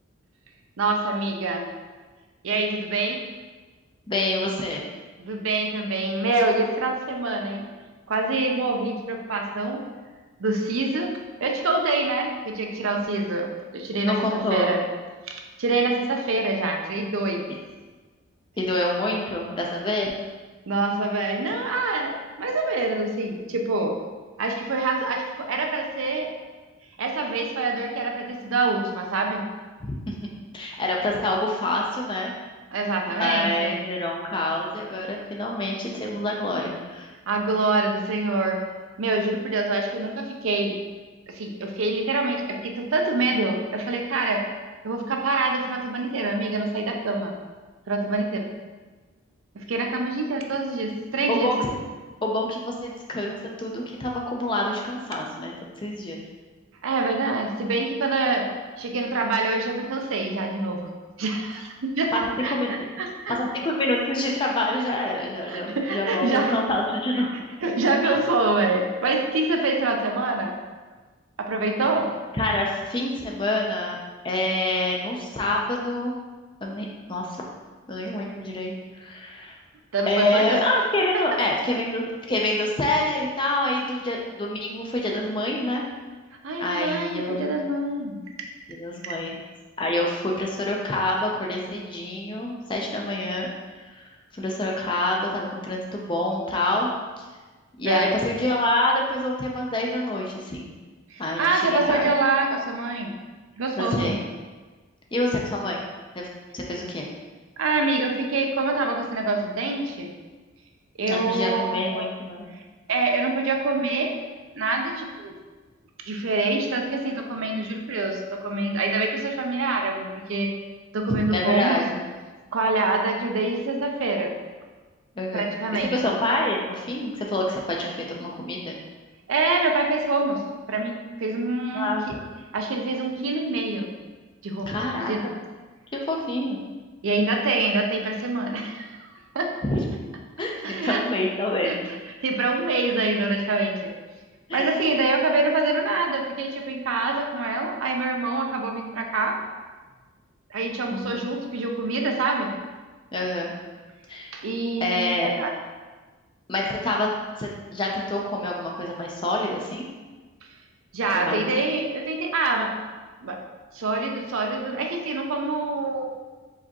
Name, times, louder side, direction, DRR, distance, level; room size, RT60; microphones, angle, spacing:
voice 1, 0.8-1.7 2.4-3.2 5.2-7.7 8.1-9.8 10.4-11.1 11.4-13.5 13.7-14.8 15.3-17.5 20.7-23.9 24.4-26.3 27.0-29.4 32.7-33.8 37.3-38.6 39.0-40.8 41.3-44.4 44.8-47.4 47.9-48.5 49.5-51.5 56.8-58.5 58.8-60.9 61.2-63.4 65.5-66.5 67.6-70.5 71.4-72.1 79.9-80.6 81.1-81.2 86.4-88.2 97.8-98.1 101.1-103.1 103.6-104.2 107.6-110.1 111.0-112.1 112.9-114.1 114.5-115.3 116.0-120.5 120.9-121.8 122.5-124.3 125.3-125.9 129.3-130.4 130.7-132.1 132.5-133.9 134.4-135.2 137.0-139.1 139.3-139.5 140.6-141.0 141.6-141.8 142.2-143.9 144.5-149.4 150.5-152.5 154.3-155.5 160.9-162.7 163.2-163.4 163.7-166.1, right 3 dB, 80° right, 2 dB, 0.6 m, -25 dB
voice 2, 4.1-4.8 14.0-14.7 18.6-20.1 29.8-32.3 33.1-37.1 51.3-51.8 52.2-56.2 62.1-62.2 62.5-62.7 63.3-67.3 68.0-68.1 72.3-74.0 74.2-76.1 76.6-77.5 77.9-79.6 80.1-85.8 86.6-87.6 88.7-89.4 89.8-93.5 93.8-94.0 94.3-96.9 97.8-100.7 101.2-102.1 103.8-104.2 105.1-105.8 106.2-106.3 106.5-107.1 111.1-112.5 121.1-122.0 125.2-125.5 125.8-128.8 131.7-132.0 134.6-135.4 135.9-136.6 139.6-139.8 140.4-141.8 144.5-144.8 150.9-151.2 153.1-153.5 154.1-154.4 154.8-155.3 156.5-157.1 157.4-159.9 161.1-161.5, left 1 dB, 25° left, 0 dB, 0.5 m, -27 dB
4.8 x 3.4 x 2.9 m, 1.3 s
head